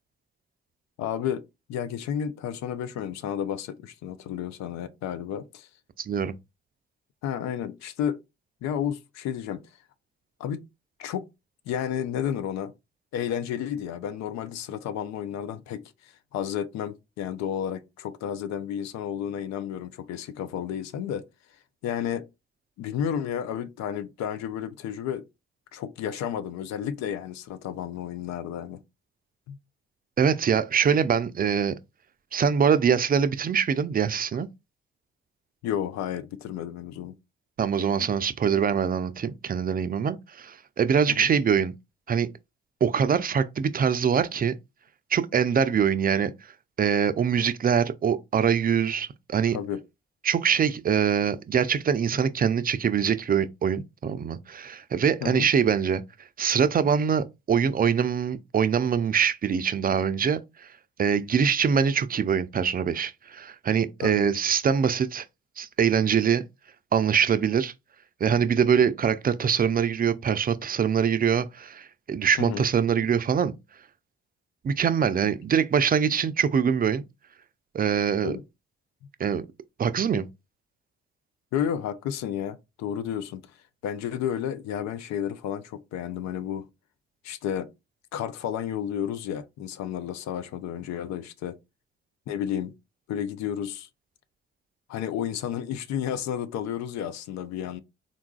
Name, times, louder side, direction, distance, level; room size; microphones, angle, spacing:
voice 1, 1.0-1.4 1.7-5.7 7.2-8.2 8.6-9.6 10.4-10.6 11.0-11.3 11.7-12.7 13.1-21.2 21.8-22.3 22.8-25.3 25.7-28.8 29.5-29.6 35.6-37.2 41.1-41.3 49.5-49.8 55.2-55.5 64.0-64.2 72.4-72.7 78.2-78.4 81.5-83.5 83.8-86.7 87.2-87.7 88.1-91.6 92.3-92.7 93.1-93.9 94.9-97.8, left 9 dB, 65° left, 0.5 m, -31 dB
voice 2, 6.0-6.3 30.2-31.7 32.3-34.5 37.6-41.7 42.1-42.3 42.8-44.5 45.1-46.3 46.8-49.6 50.2-56.0 56.4-60.4 61.0-65.2 65.6-66.4 66.9-67.7 68.2-73.5 74.6-77.0 77.7-78.4 79.2-79.5 79.8-80.3, right 7 dB, 30° right, 0.4 m, -23 dB
3.8 x 2.3 x 2.3 m
hypercardioid pair, 45°, 30 cm